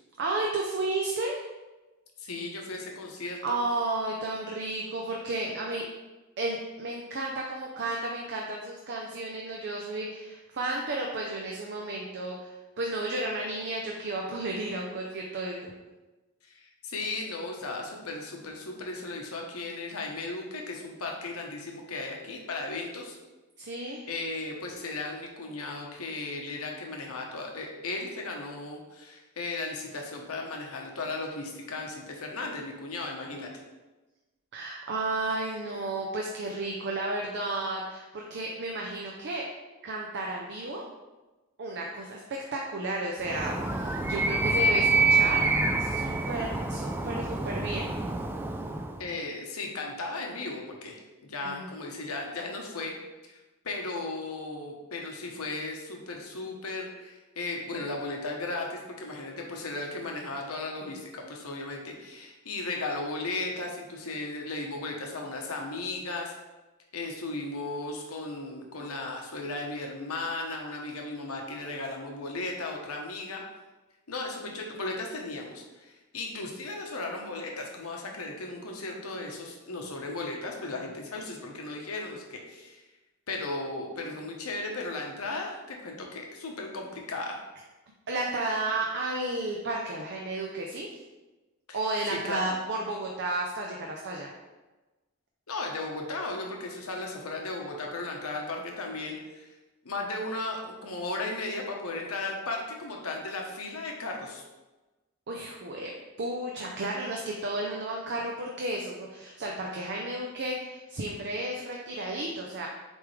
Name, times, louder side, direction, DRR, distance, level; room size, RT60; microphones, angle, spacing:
voice 1, 0.2-1.5 3.4-5.8 6.4-15.7 23.6-24.0 34.5-39.4 39.8-40.8 41.6-42.2 42.5-45.4 45.8-47.9 51.4-51.7 88.1-90.9 91.7-94.3 105.3-105.9 106.2-112.7, right 2 dB, 55° right, -1 dB, 0.6 m, -33 dB
voice 2, 2.2-3.6 16.5-23.2 24.1-33.5 49.0-52.9 53.3-66.3 66.9-73.4 74.1-82.8 83.3-87.4 91.7-91.8 92.1-92.5 95.5-99.5 99.8-104.4, left 2 dB, 85° left, 1 dB, 1.1 m, -36 dB
Animal, 43.2-49.1, right 3 dB, 10° right, 0.3 m, -27 dB
8.3 x 3.5 x 3.2 m, 1.1 s
head